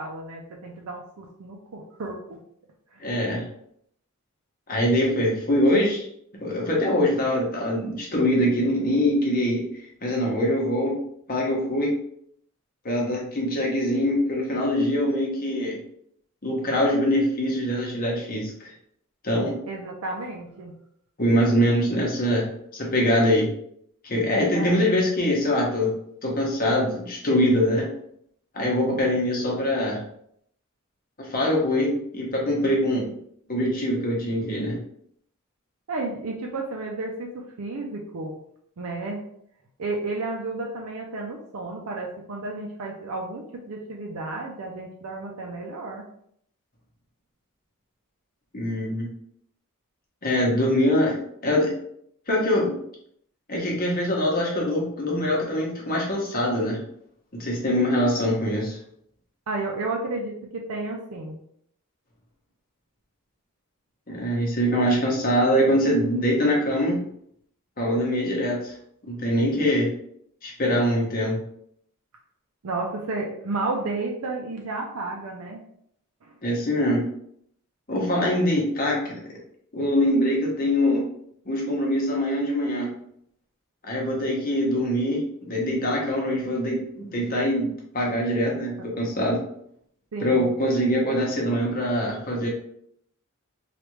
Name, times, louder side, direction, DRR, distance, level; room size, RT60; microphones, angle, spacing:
voice 1, 0.0-2.4 2.9-3.0 19.7-20.7 24.4-24.7 35.9-38.4 38.8-39.2 39.8-46.0 59.5-61.4 72.6-75.6 76.2-76.3 88.8-88.9 90.1-90.5, right 3 dB, 75° right, 0 dB, 0.5 m, -32 dB
voice 2, 3.0-3.4 4.7-6.1 6.4-9.6 10.0-11.0 11.3-11.9 12.8-15.8 16.4-18.7 19.2-19.5 21.2-22.5 22.7-23.5 24.0-25.9 26.2-27.9 28.5-30.0 31.2-33.1 33.5-34.8 48.5-49.1 50.2-51.2 51.4-51.7 52.3-52.8 53.5-56.8 57.3-58.8 64.1-67.0 67.8-68.7 69.1-69.9 70.4-71.4 76.4-77.1 77.9-79.2 79.7-81.0 81.5-82.9 83.8-89.4 90.2-92.5, equal, 40° left, -2 dB, 0.9 m, -23 dB
3.3 x 2.4 x 3.0 m, 0.69 s
head